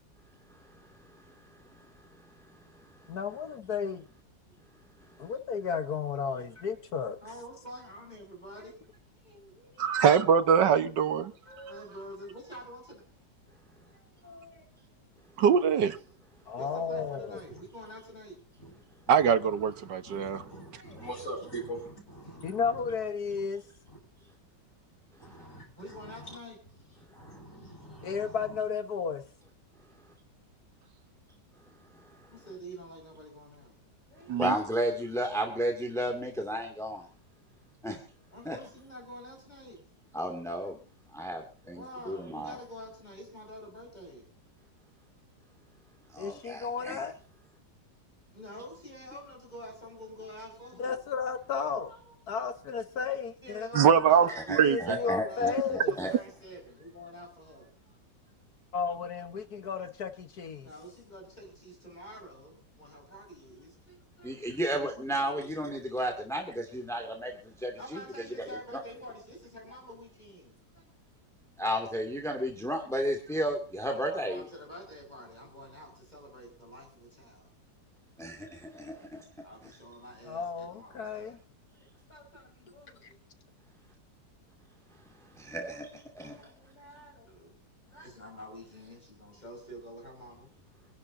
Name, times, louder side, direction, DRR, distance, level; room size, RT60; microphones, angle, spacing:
voice 1, 0.6-1.4 5.2-5.3 34.4-37.1 37.8-38.0 38.4-38.6 40.1-40.8 41.1-42.6 46.1-47.0 54.3-56.1 64.2-68.0 68.7-68.8 71.6-74.4 78.2-79.2 85.3-86.4, equal, ahead, 3 dB, 2.3 m, -33 dB
voice 2, 3.1-4.0 5.2-7.2 16.5-17.4 22.4-23.6 28.0-29.2 46.2-47.1 50.8-51.9 52.3-53.7 54.6-56.0 58.7-60.7 80.2-81.3 83.0-83.1, left 6 dB, 60° left, 9 dB, 1.6 m, -33 dB
voice 3, 7.2-8.9 9.2-10.0 11.5-13.1 13.4-14.7 15.7-15.8 16.6-18.4 20.5-21.0 25.8-26.6 32.3-33.8 34.1-35.0 38.3-39.8 41.7-44.3 48.3-51.0 51.8-52.2 53.4-54.5 54.9-58.4 60.6-64.5 67.8-70.9 73.9-77.5 79.4-81.3 82.1-83.2 86.2-87.5 87.9-90.5, equal, 25° left, 0 dB, 5.4 m, -48 dB
voice 4, 9.8-11.3 15.4-16.0 19.1-20.4 34.3-34.5 53.7-55.0, right 7 dB, 75° right, 10 dB, 1.8 m, -23 dB
voice 5, 19.1-23.0 23.3-23.5 23.9-24.0 25.2-26.4 26.7-28.6, right 1 dB, 45° left, -1 dB, 7.8 m, -44 dB
26.0 x 11.0 x 2.7 m, 0.39 s
omnidirectional pair, 1.9 m